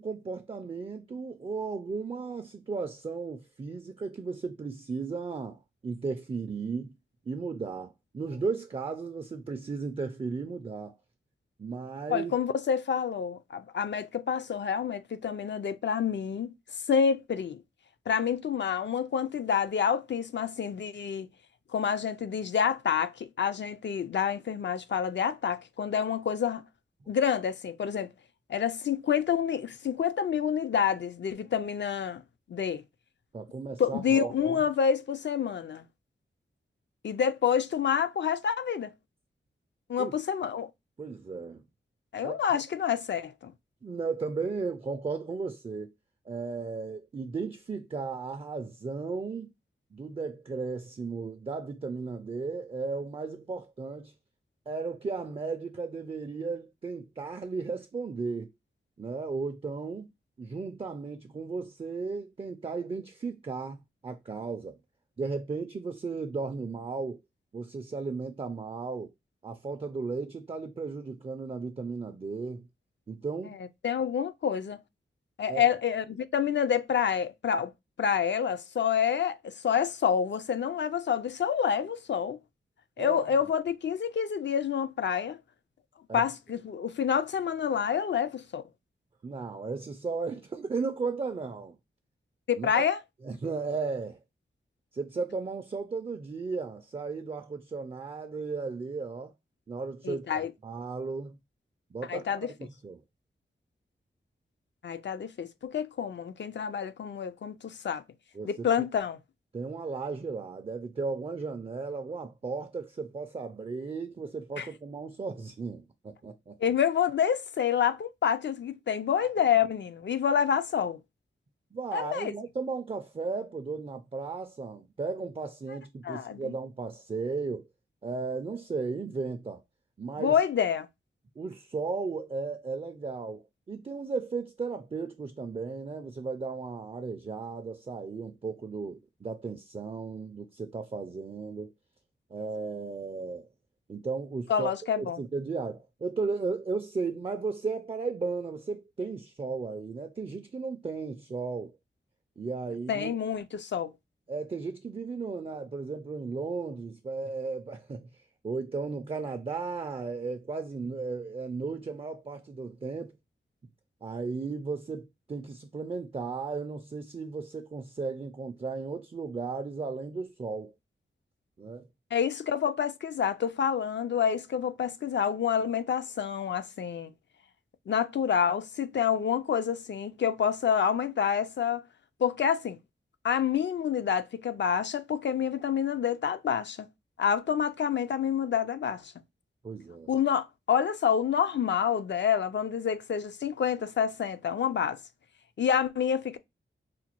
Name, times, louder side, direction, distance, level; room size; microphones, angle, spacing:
voice 1, 0.0-6.9 7.3-11.0 11.6-12.3 33.3-34.6 40.0-40.1 41.0-41.6 42.2-42.4 43.8-45.9 46.3-49.5 49.9-54.1 54.7-58.5 59.0-60.1 60.4-64.8 65.2-67.2 67.5-69.1 69.4-72.7 73.1-73.6 75.5-75.7 83.0-83.3 86.1-86.2 89.2-91.8 92.6-92.8 93.2-94.2 94.9-99.3 99.7-101.4 101.9-103.0 108.3-108.7 109.5-116.6 119.2-119.3 121.7-127.7 128.0-129.6 130.0-130.4 131.4-141.7 142.3-143.5 143.9-151.7 152.4-153.1 154.3-158.1 158.4-163.1 164.0-170.7 171.6-171.9 189.6-190.1, right 4 dB, 25° right, 0.4 m, -35 dB
voice 2, 12.1-16.5 16.9-17.6 18.1-21.3 21.7-26.6 27.1-28.1 28.5-32.2 32.5-32.8 33.8-35.8 37.0-38.9 39.9-40.7 42.1-43.5 73.4-73.6 73.8-74.8 75.4-77.7 78.0-82.4 83.0-85.4 86.1-88.6 92.5-93.0 100.0-100.5 102.1-102.5 104.8-108.0 108.4-109.2 114.6-114.7 116.6-121.0 121.9-122.3 126.0-126.5 130.2-130.9 144.5-145.2 152.9-153.9 172.1-177.1 177.9-181.8 182.2-182.8 183.2-186.9 187.2-189.1 190.1-195.0 195.6-196.4, left 8 dB, 60° left, 0.4 m, -28 dB
4.9 x 2.2 x 2.9 m
wide cardioid pair, 95°, 21 cm